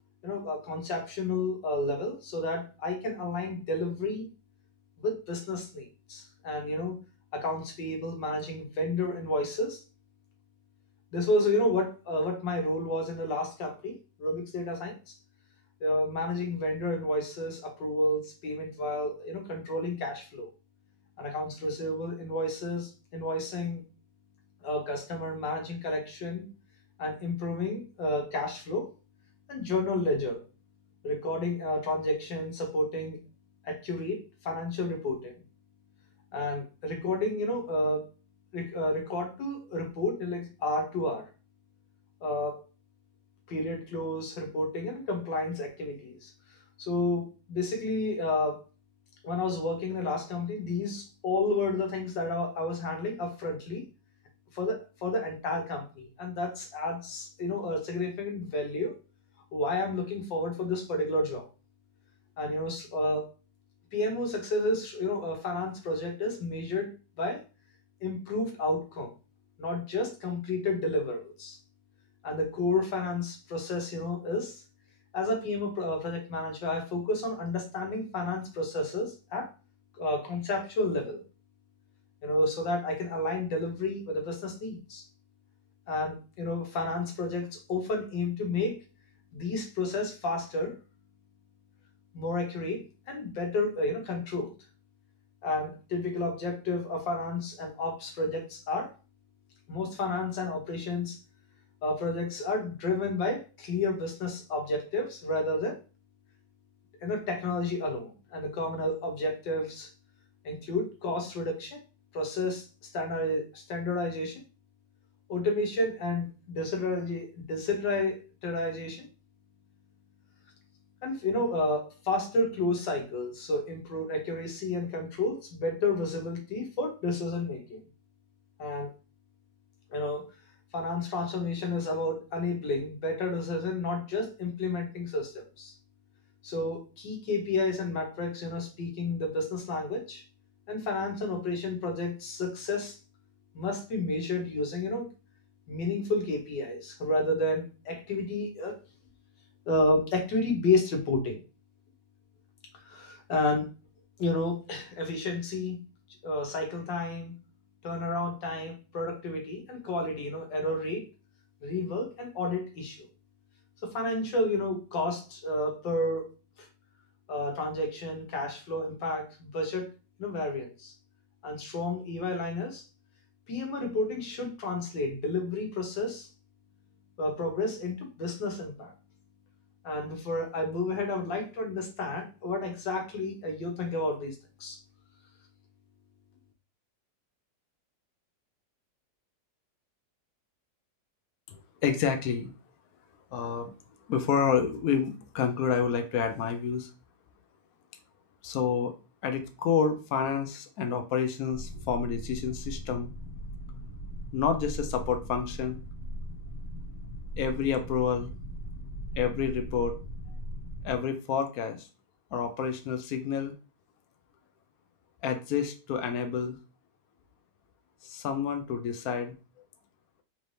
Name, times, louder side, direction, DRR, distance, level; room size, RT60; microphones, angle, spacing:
voice 1, 0.2-4.3 5.0-7.0 7.3-9.8 11.1-15.2 15.8-20.5 21.2-23.8 24.6-26.5 27.0-28.9 29.5-30.4 31.0-33.2 33.6-35.4 36.3-38.1 38.5-41.3 42.2-42.6 43.5-46.3 46.8-48.6 49.2-53.9 54.5-59.0 59.5-61.5 62.4-63.3 63.9-67.4 68.0-69.1 69.6-71.6 72.2-74.6 75.1-79.5 80.0-81.2 82.2-85.0 85.9-88.8 89.3-90.8 92.1-94.5 95.4-98.9 99.7-101.2 101.8-105.8 107.0-109.9 110.5-111.8 112.1-114.4 115.3-119.1 121.0-127.8 128.6-128.9 129.9-130.4 130.7-135.7 136.4-140.2 140.7-143.0 143.5-145.1 145.7-148.8 149.7-151.4 152.9-153.7 154.2-155.8 156.2-157.3 157.8-161.1 161.6-163.1 163.8-166.3 166.6-166.7 167.3-169.9 170.2-170.9 171.4-172.8 173.5-176.3 177.2-178.9 179.8-184.8, left 2 dB, 85° left, 2 dB, 1.7 m, -31 dB
voice 2, 191.5-192.5 193.3-193.8 194.1-196.9 198.4-198.9 199.2-203.1 204.3-205.8 207.4-208.3 209.2-209.9 210.8-211.9 212.3-213.5 215.2-216.6 218.0-219.3, left 7 dB, 70° left, 6 dB, 0.9 m, -29 dB
sound 1, 201.5-211.0, right 1 dB, 50° left, 1.9 m, -39 dB
4.2 x 3.2 x 2.7 m, 0.32 s
omnidirectional pair, 1.9 m